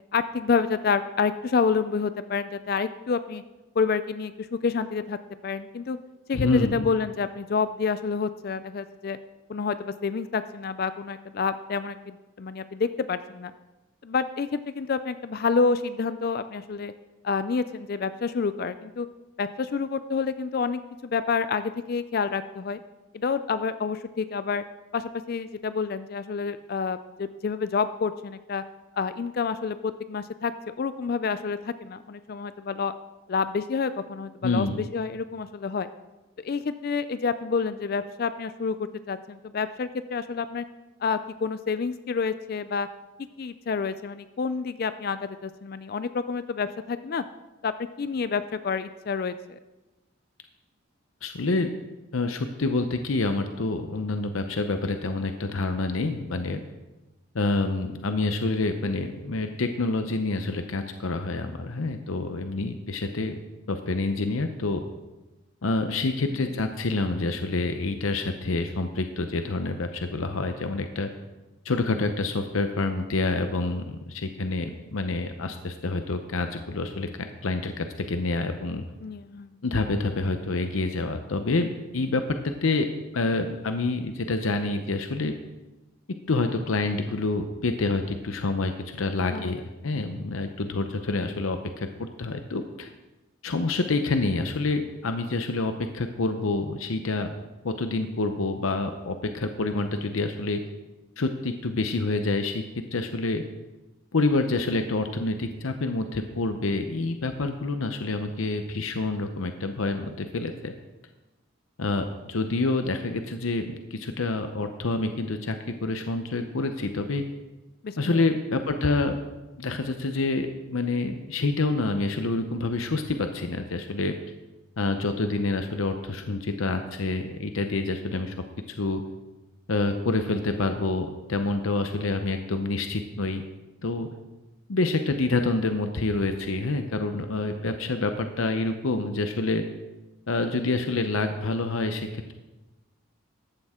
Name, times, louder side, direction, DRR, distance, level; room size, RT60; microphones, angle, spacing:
voice 1, 0.1-3.4 3.8-5.2 5.4-6.0 6.3-9.2 9.5-13.5 14.0-16.9 17.2-19.1 19.4-22.8 23.1-24.6 24.9-28.6 28.9-32.9 33.3-34.7 34.9-35.9 36.4-40.7 41.0-42.9 43.4-47.2 47.6-49.6 79.0-79.5 89.3-89.6 89.9-90.0 117.8-118.3, left 5 dB, 45° left, 12 dB, 0.4 m, -28 dB
voice 2, 6.3-6.9 34.4-34.8 51.2-51.7 52.1-56.6 57.3-63.4 63.7-64.8 65.6-71.1 71.6-77.1 77.4-78.8 79.6-85.3 86.3-92.9 93.4-97.3 97.6-100.6 101.2-102.6 102.9-103.4 104.1-110.7 111.8-117.2 118.0-119.2 119.6-124.1 124.8-128.3 128.8-129.0 129.7-133.4 133.8-134.1 134.7-139.6 140.3-142.3, left 3 dB, 80° left, 7 dB, 0.7 m, -27 dB
14.5 x 11.5 x 3.7 m, 1.1 s
head